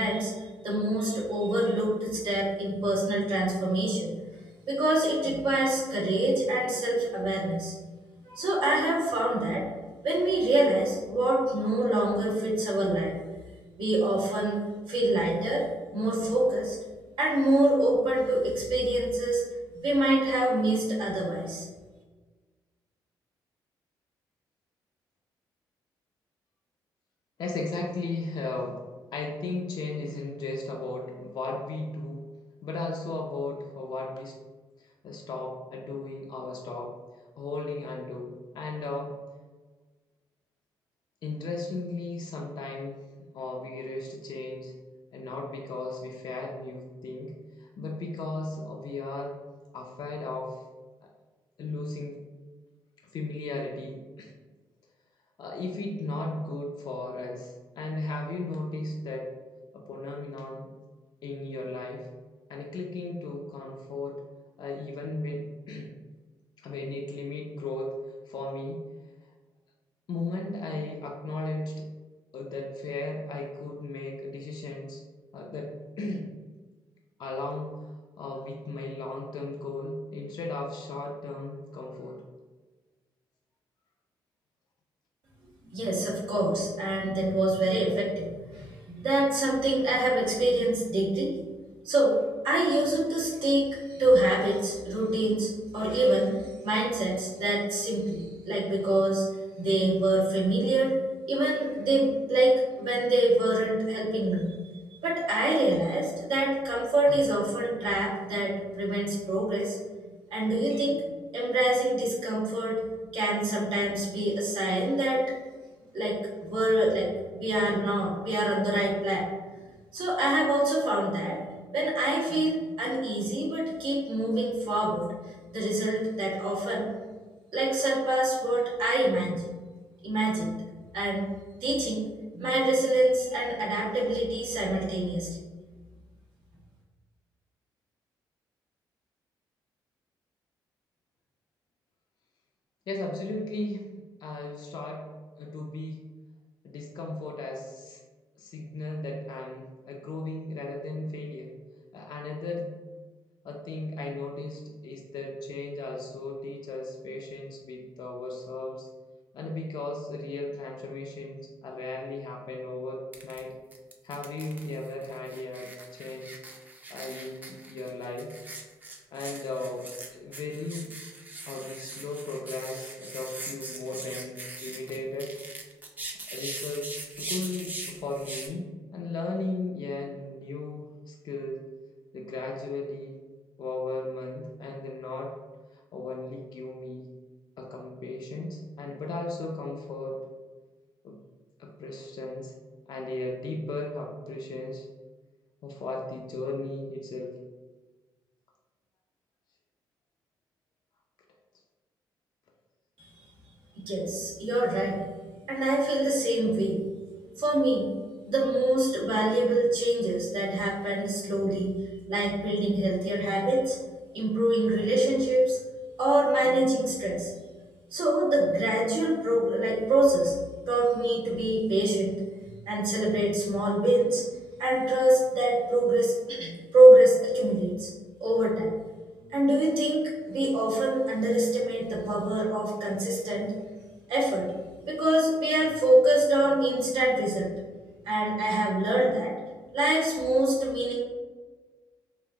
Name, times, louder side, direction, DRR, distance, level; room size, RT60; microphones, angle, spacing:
voice 1, 0.0-4.1 4.7-7.7 8.2-9.6 10.0-13.1 13.8-14.6 14.9-15.7 15.9-16.8 17.2-19.4 19.7-21.7 85.7-88.3 88.5-91.3 91.8-99.2 99.6-101.0 101.3-109.8 110.0-111.0 111.3-112.8 113.1-115.4 115.9-116.1 116.4-119.2 119.9-126.9 127.5-129.5 130.0-130.6 130.9-131.2 131.6-132.0 132.3-135.4 203.9-205.0 205.5-206.8 207.4-207.9 208.2-211.7 212.1-213.8 214.1-215.6 216.0-217.3 217.9-220.4 220.6-222.1 222.7-224.3 224.6-227.9 228.2-228.7 229.3-233.5 234.1-234.5 234.9-237.5 238.0-239.3 239.7-241.0, right 1 dB, 80° right, -6 dB, 1.0 m, -25 dB
voice 2, 27.4-28.8 29.1-32.2 32.6-34.4 34.8-36.9 37.4-39.2 41.2-44.7 45.1-49.3 49.7-50.6 51.6-52.2 53.1-54.3 55.4-59.3 59.7-60.7 61.2-62.1 62.5-64.2 64.6-65.9 66.6-68.0 68.3-68.8 70.1-71.9 72.3-75.0 75.3-75.7 76.0-76.3 77.2-82.2 142.9-145.0 145.4-146.0 146.6-148.0 148.4-151.5 151.9-152.7 153.4-158.9 159.3-163.5 164.0-166.4 166.9-168.4 169.1-170.9 171.5-175.3 176.3-176.9 177.2-181.6 182.1-183.2 183.6-185.3 185.7-187.1 187.6-190.2 191.0-191.2 191.6-192.5 192.9-194.9 195.6-197.4, left 2 dB, 60° left, 1 dB, 0.4 m, -36 dB
sound 1, 163.1-163.4 163.7-178.5, right 2 dB, 20° right, 0.5 m, -41 dB
3.8 x 2.5 x 2.2 m, 1.3 s
cardioid pair, 90°, 8 cm